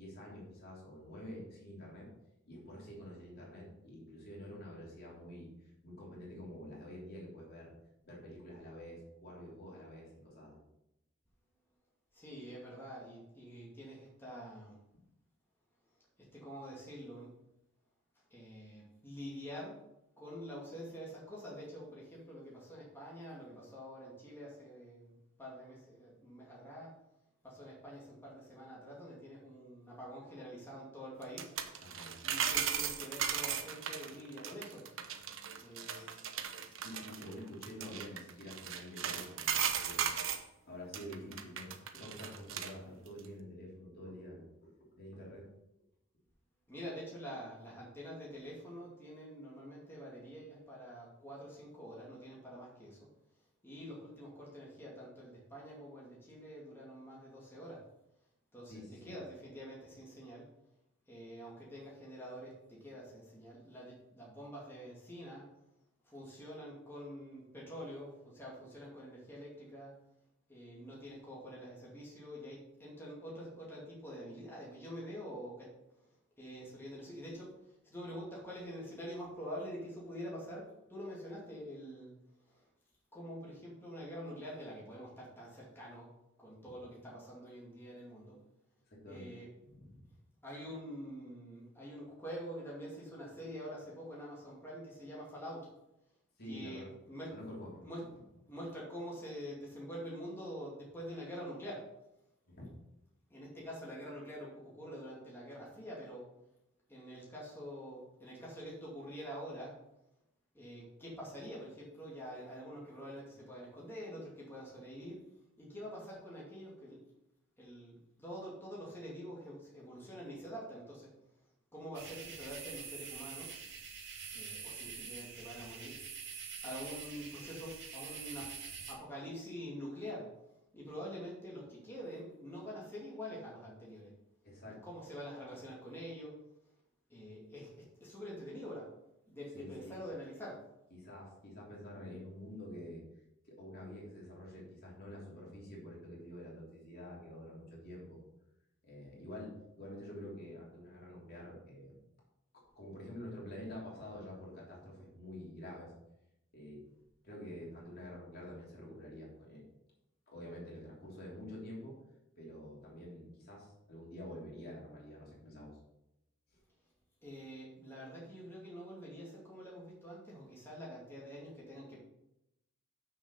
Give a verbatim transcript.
diez años quizás o nueve sin internet y después recién conocí el internet, e inclusive no era una velocidad muy, muy competente como la de hoy en día, que puedes ver, ver películas a la vez, jugar videojuegos a la vez, cosas así. Sí, es verdad, y, y tienes esta, este, ¿cómo decirlo? Eh, lidiar con la ausencia de esas cosas. De hecho, por ejemplo, lo que pasó en España, lo que pasó ahora en Chile hace un par de meses, un mes atrás, pasó en España hace un par de semanas atrás, donde tienes un apagón generalizado en todo el país. Y que esto lidia con eso. Y según escuché, no había ni siquiera ahora sí, vamos a estar todo el día en el teléfono, todo el día en internet. Mira, de hecho la, las antenas de teléfono tienen normalmente baterías para cuatro o cinco horas, no tienen para más que eso. Y los últimos cortes de energía, tanto el de España como el de Chile, duraron más de doce horas. Entonces sí, te sí. quedas definitivamente sin señal. Eh, aunque tengas generadores, te quedas sin señal. La de, las bombas de benzina funcionan con petróleo, o sea, funcionan con energía eléctrica. Eh, no tienes cómo ponerlas en servicio y ahí entran otro, otro tipo de habilidades. Yo me veo eh, sobreviviendo eso. Y de hecho, si tú me preguntas cuál es el escenario más probable de que eso pudiera pasar, tú lo mencionaste, el, como por ejemplo una guerra nuclear de la que podemos estar tan cercanos con todo lo que está pasando hoy en día en el mundo. Eh, hay, un, hay un juego que también se hizo una serie ahora hace poco en Amazon Prime que se llama Fallout. Sí, que no, muestra, no, no, no. muestra, muestra cómo se desenvuelve el mundo después de una guerra nuclear. En este caso la guerra nuclear ocurre durante la Guerra Fría, pero en el caso, en el caso de que esto ocurriera ahora, eh, ¿qué pasaría? Por ejemplo, ya hay algunos que probablemente se puedan esconder, otros que puedan sobrevivir. ¿Y qué va a pasar con aquellos que el, el, todo, todos los seres vivos evolucionan y se adaptan? Entonces, ¿cómo va a ser que se adapten los seres humanos, eh, o si se van a morir, a un proceso, a un apocalipsis nuclear? Y probablemente los que queden no van a ser iguales a los anteriores. Exacto. ¿Cómo se van a relacionar con ellos? Eh, es súper entretenido ahora, de, sí, de pensar sí. o de analizar. Quizás, quizás pensar en un mundo que, que, o una vida que se desarrolle quizás no en la superficie, por esto que te digo de la toxicidad, que va a durar mucho tiempo. Eh, igual, igualmente yo creo que ante una guerra nuclear, eh, como por ejemplo nuestro planeta ha pasado ya por catástrofes muy graves, eh, creo que ante una guerra nuclear también se recuperaría. Eh, obviamente en el transcurso de mucho tiempo, pero también quizás algún día volvería a la normalidad, no sé qué pensamos. Eh, la verdad es que yo creo que no volvería a ser como lo hemos visto antes, o quizás la cantidad de años que tengan que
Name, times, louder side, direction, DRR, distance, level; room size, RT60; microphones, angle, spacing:
voice 1, 0.0-2.1 2.4-7.7 8.0-10.6 31.8-32.1 32.4-32.5 35.9-36.2 36.6-40.0 40.7-45.5 58.6-59.2 86.7-86.8 88.9-89.3 89.6-90.1 96.4-96.9 97.3-98.2 102.5-102.7 134.4-134.8 139.5-140.0 140.9-143.0 143.4-148.2 148.8-152.0 152.5-155.9 156.5-156.8 157.2-159.6 160.3-162.0 162.4-165.8 166.5-166.6, left 1 dB, 50° left, -4 dB, 3.2 m, -48 dB
voice 2, 12.2-14.7 16.4-17.3 18.3-19.7 20.2-25.1 25.4-26.9 27.4-31.5 32.2-34.8 35.6-36.0 46.7-53.0 53.6-57.8 58.5-58.7 59.0-60.4 61.1-65.4 66.1-69.9 70.5-75.7 76.4-77.5 77.9-80.6 80.9-82.1 83.1-86.1 86.4-88.3 89.1-89.5 90.4-95.6 96.5-97.3 97.8-98.0 98.5-101.8 103.3-106.2 106.9-109.7 110.6-115.2 115.6-117.0 117.6-121.0 121.7-123.5 124.3-125.9 126.6-128.5 128.9-130.3 130.7-134.1 134.9-136.3 137.1-137.7 138.0-138.9 139.3-140.6 167.2-172.0, equal, 10° left, -6 dB, 2.5 m, -46 dB
sound 1, 31.2-40.4 40.9-42.7 43.1-43.2, right 8 dB, 75° right, 0.9 m, -37 dB
sound 2, 121.9-128.9, right 6 dB, 60° right, 1.9 m, -46 dB
7.7 x 6.6 x 5.5 m, 0.86 s
head